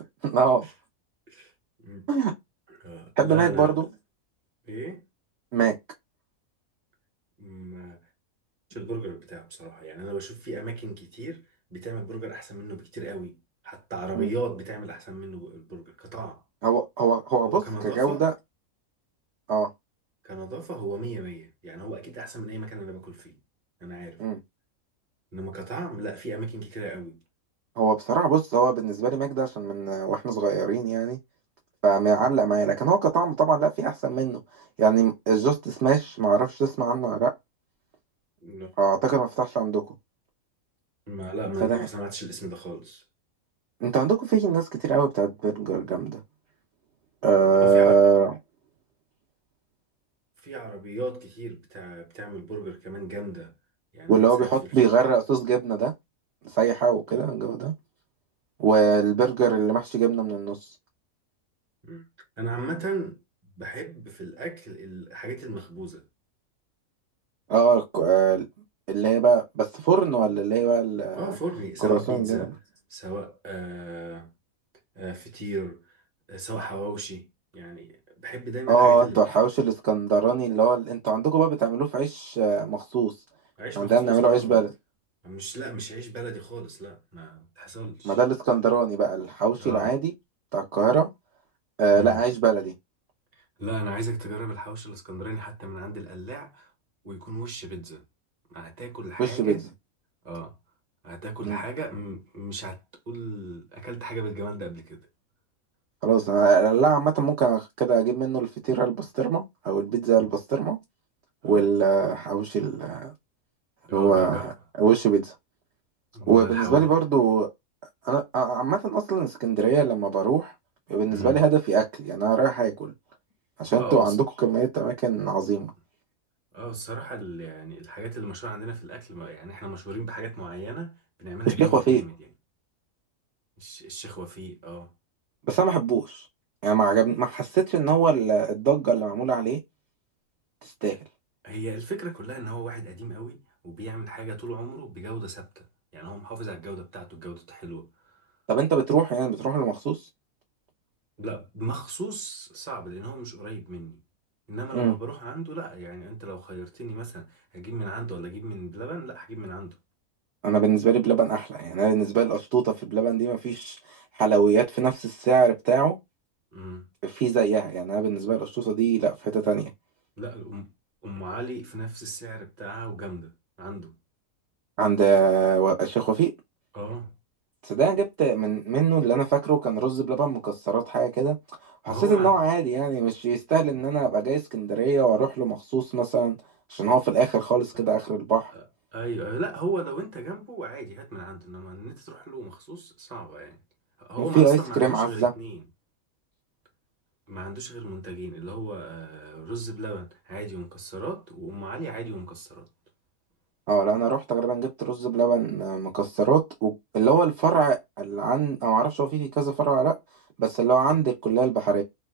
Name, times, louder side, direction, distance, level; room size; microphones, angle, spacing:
voice 1, 0.2-0.7 2.1-2.3 3.2-3.9 5.5-5.7 14.1-14.3 16.6-18.3 19.5-19.7 24.2-24.4 27.8-31.2 31.8-34.4 34.8-37.3 38.8-39.8 41.7-41.8 43.8-46.2 47.2-48.3 54.1-55.9 56.5-57.7 58.6-60.6 67.5-68.5 68.9-71.3 71.8-72.5 78.7-83.1 83.8-84.7 88.0-90.1 90.5-91.1 91.8-92.7 99.2-99.6 101.4-101.6 106.0-110.8 111.4-113.1 113.9-114.5 114.8-115.3 116.3-117.5 118.0-120.5 120.9-122.9 123.6-125.7 131.6-132.0 135.5-136.3 136.6-139.6 140.6-141.0 148.5-150.0 154.7-154.9 160.4-166.0 167.0-169.7 174.8-176.3 177.6-181.4 181.8-186.4 186.7-188.5 194.2-195.3 203.7-210.0 210.4-211.8, right 7 dB, 60° right, 0.8 m, -22 dB
voice 2, 2.7-3.8 4.6-5.0 7.4-8.0 8.7-11.4 11.7-13.4 13.6-16.4 17.4-18.2 20.2-23.4 23.8-24.2 25.3-27.2 38.4-38.7 41.1-43.0 47.5-48.0 50.4-53.5 53.9-54.7 57.1-57.2 61.8-62.0 62.4-63.2 63.6-66.0 71.1-72.5 72.9-74.3 74.9-76.0 76.3-77.3 77.5-79.2 83.6-84.6 85.2-88.2 89.6-89.9 91.9-92.2 93.4-96.7 97.0-98.0 98.5-99.6 100.2-100.6 101.0-105.1 111.4-111.6 113.9-114.5 116.1-116.9 121.1-121.4 123.7-124.2 126.5-132.1 133.6-134.9 141.4-143.4 143.6-145.7 145.9-147.9 151.2-154.0 154.5-159.8 166.5-166.9 170.2-170.7 171.0-173.3 173.6-173.9 176.7-177.1 181.9-182.4 187.7-187.9 188.5-188.6 188.9-193.6 194.0-195.6 197.3-202.6, right 2 dB, 30° right, 1.0 m, -36 dB
3.1 x 2.1 x 3.4 m
omnidirectional pair, 1.5 m